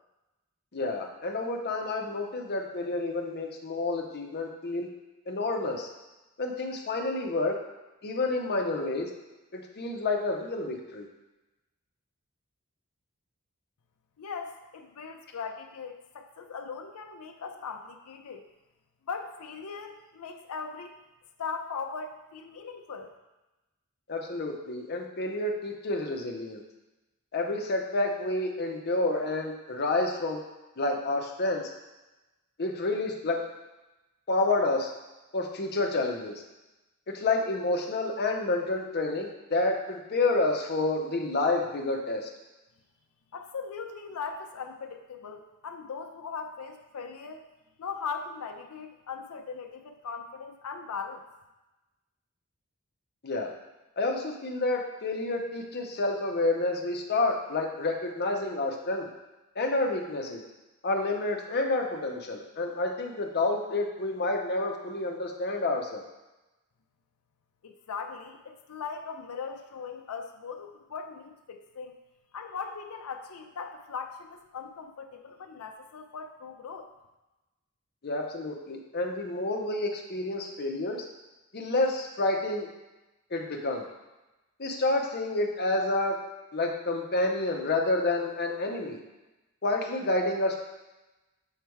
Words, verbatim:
Yeah, and over time, I've noticed that failure even makes small achievement feel enormous. When things finally work, even in minor ways, it feels like a real victory. Yes, it builds gratitude. Success alone can make us complicated, but failure makes every step forward feel meaningful. Absolutely. And failure teaches resilience. Every setback we endure and rise from like our strengths, it really like powered us for future challenges. It's like emotional and mental training that prepare us for the life bigger test. Absolutely, life is unpredictable, and those who have faced failure know how to navigate uncertainty with confidence and balance. Yeah. I also feel that failure teaches self-awareness. We start like recognizing our strengths and our weaknesses, our limits and our potential. And I think without it, we might never fully understand ourselves. Exactly, it's like a mirror showing us both what needs fixing and what we can achieve. That reflection is uncomfortable but necessary for true growth. Yeah, absolutely. And the more we experience failures, the less frightening it becomes. We start seeing it as a like companion rather than an enemy, quietly guiding us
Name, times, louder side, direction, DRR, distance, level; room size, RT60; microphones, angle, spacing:
voice 1, 0.7-4.9 5.3-5.9 6.4-7.6 8.0-9.1 9.5-11.1 24.1-26.6 27.3-30.4 30.8-31.7 32.6-33.4 34.3-34.9 35.3-36.3 37.1-42.3 53.2-53.5 54.0-59.1 59.6-60.4 60.8-66.0 78.0-81.0 81.5-82.7 83.3-83.8 84.6-86.2 86.5-89.0 89.6-90.6, left 2 dB, 45° left, 2 dB, 0.8 m, -29 dB
voice 2, 14.2-18.4 19.1-20.9 21.4-23.1 43.3-47.4 47.8-51.2 67.6-72.0 72.3-76.9, left 5 dB, 85° left, 4 dB, 0.5 m, -39 dB
7.2 x 3.3 x 4.6 m, 1.0 s
head